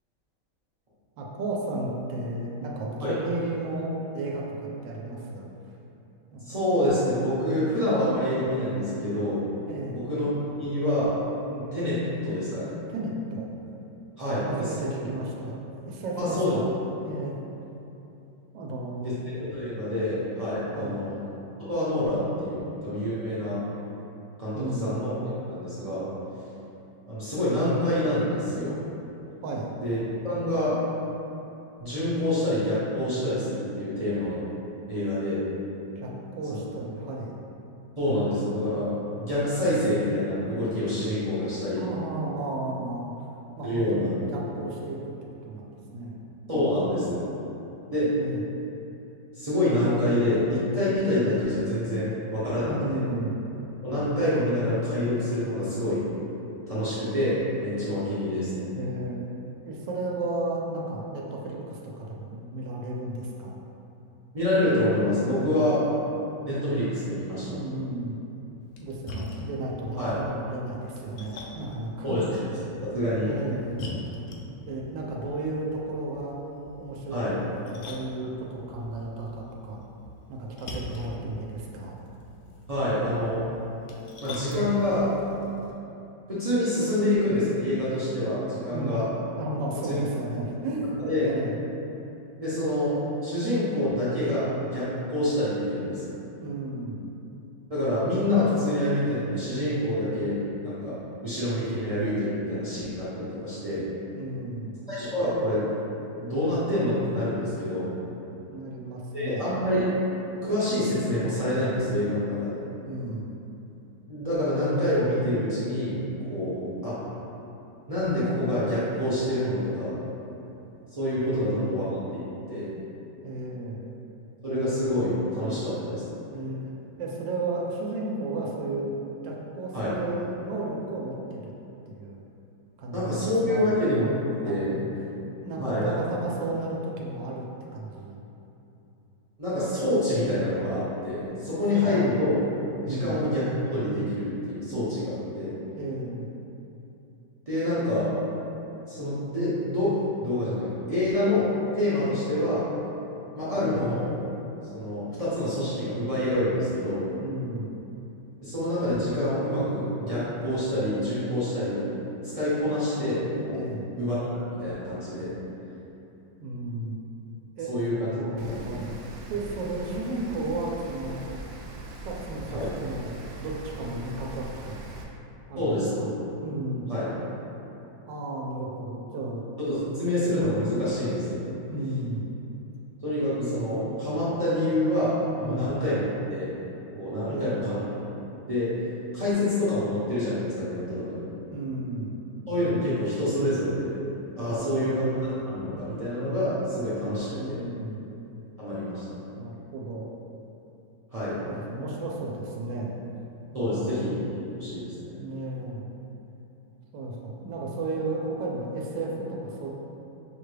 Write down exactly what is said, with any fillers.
あ、コウさんって、なんかお気にはい。入りの映画とかってあります？そうですね。僕、普段はあんまり映画見ないんですけど、ええ、僕のお気に入りは、テネットですかね。テネット、はい。です。初めて聞きました。エスエフ あ、そうです映画。ええ、あの、エスエフ 映画で、はい。あはい、の、クリストファー・ノーランっていう多分有名な監督さうん、んの映画なんですが、あの、すごい難解なんですよ。はい、で、時間が順行したり逆行したりするっていうテーマの映画で、逆行その、したり、はい。そうなんですよ。だから、逆再生みたいな動きを主人公がしたありあ、なるほど。するような、逆行していくってことなんですね。そうなんですよ。で、ええ、すごい難解で、一回見ただけじゃ全然わからうなくて、ん、何回も見ながら解読するのがすごい楽しくて、一番お気に入りですね。ええ、えそれは、なんか、ネットフリックスとかでも見られるんですか？見られると思います。僕は、ネットフリックスで見まうした。ん、ですよね。でないとはい。見れないですよね。なかなか。そうです。さすがに。ええ、で、なんかどういうところが面白いはい。とか、どういうことを考えたかとか、なんか聞かせてもらってもいいですか？はい。あの、まあ、時間が普通に進んでいくんですね。映画としては、時間がうん。あ、まあそう普通にですよね。えで、え、で、その、主人公だけが逆行したりできるんですよ。うん。だから、みんなは普通に歩いてるのに、主人公だけ、なんか、後ろ向きに歩いてるみたいなシーンがあったりとかして、うん。最初はこれ、どうなってんのってなるんですけど、なりますで、あんね。まり詳しい説明もされないんですよ、映画の中で。うん。だから何回も見てるうちに、こう、あ、なんでここが逆行してるのとか、そういうことがどんどん分かっていって、ええ、それがすごい楽しかったですね。ええ、え、それは主人公がそういう逆行すはい。る能力を持ってるっていう感じなんかなんですか？そういうわけでもなくて、なく、なんかはい、なんか、たまたまそうなる時もあるって感じ。なんか装置みたいなのがあって、そこに入るああ、と、時間をうん。逆戻りできるっていう装置があって、ええ、で、なんか、その、で、ど、動画じゃない、映画のテーマとしては、まあ、あるものを、その、二つの組織が奪い合うんですけど、うん。その中で時間をうまく逆行したり、順行したりと、使いこなして、こええ、う、奪い合うみたいな感じで、うん。え、そういう感じで。はい。で、それ、主人公は、その、二つの組はい。織のどっちかの味方とかあるそうです、そうです。んですか？うん。はい。ああ、なるほど。じゃあ、ちょっと説明するの難しいんですけど、うん。とにかくその、ハマった理由は、もう何回も見て、こう何回も考えええ、て、解説とかも載ってるじゃないですか、ネットとかに。うん。そういうのも結構人それぞれで、ああ、そういう考え方もあるのかみたいなのが、すごい楽しうくて、ん。ハマりました。なるほど。はい。えー面白そうですね。そうです。ぜひ見てほしいですね。ねえ。そうですか。なんかそういう他にも エスエフ とかそう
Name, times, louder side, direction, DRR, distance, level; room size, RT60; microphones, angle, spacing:
voice 1, 1.2-5.5 6.3-6.4 9.7-10.0 12.9-13.5 14.2-15.6 15.8-16.6 17.0-17.4 18.5-19.0 20.7-21.0 24.5-24.9 29.4-29.8 36.0-37.4 41.8-43.3 43.6-45.1 45.4-46.2 48.2-48.4 52.6-53.5 58.7-59.3 59.6-63.6 65.3-65.6 67.4-68.2 68.8-72.2 73.2-73.9 74.7-76.4 76.8-77.2 77.7-79.8 80.3-82.0 88.7-89.0 89.3-91.6 96.4-97.1 104.1-104.8 108.5-109.5 112.9-113.4 123.2-123.9 126.3-126.6 127.0-128.9 129.2-131.5 131.9-132.2 132.8-133.6 134.4-134.8 135.4-137.5 137.7-138.2 141.8-142.1 142.8-143.2 145.8-146.3 153.6-153.8 157.2-157.8 163.5-163.9 166.4-167.0 167.6-167.7 168.1-168.9 169.3-171.2 172.0-173.1 173.4-174.8 175.5-176.8 178.1-179.4 181.7-182.3 185.4-185.7 187.3-187.7 191.5-192.2 194.5-194.9 197.2-198.1 199.4-200.1 201.4-202.9 203.5-204.0 205.2-206.0 206.9-209.7, right 2 dB, 90° right, -2 dB, 1.3 m, -33 dB
voice 2, 6.4-9.5 9.9-11.1 11.4-12.7 14.2-14.8 16.2-16.6 19.0-21.1 21.7-23.6 24.4-25.1 25.5-26.1 27.1-28.8 29.8-30.8 31.8-34.4 34.9-35.4 36.5-36.6 38.0-38.9 39.2-41.9 43.6-44.2 46.5-47.2 47.9-48.1 49.3-53.1 53.8-56.0 56.7-58.7 64.3-65.8 66.4-67.5 70.0-70.1 72.0-72.2 72.8-73.3 77.1-77.4 82.7-83.5 84.2-85.1 86.3-89.1 89.8-90.0 91.0-91.2 92.4-96.1 97.7-103.8 104.9-105.6 106.2-107.9 109.1-109.8 110.4-112.6 114.1-116.0 116.3-117.0 117.9-120.0 120.9-122.7 124.4-126.0 129.7-129.9 132.9-134.1 134.4-134.7 135.6-136.0 139.4-142.4 142.9-145.5 147.5-148.1 148.9-152.7 153.3-154.1 154.7-157.0 158.4-161.9 162.3-163.7 164.0-164.3 164.6-165.3 167.7-168.7 172.5-172.6 175.6-176.1 176.9-177.1 179.6-181.5 183.0-186.6 186.9-187.9 188.5-188.7 189.1-191.2 192.5-194.0 194.4-197.6 198.6-199.0 201.1-201.4 203.5-204.1 204.5-204.9, left 1 dB, 55° right, -12 dB, 0.4 m, -27 dB
Splash splatter, 68.6-85.7, left 2 dB, 70° left, 1.0 m, -44 dB
Rain, 168.4-175.0, right 2 dB, 70° right, 0.8 m, -41 dB
6.0 x 2.2 x 3.2 m, 2.9 s
omnidirectional pair, 1.9 m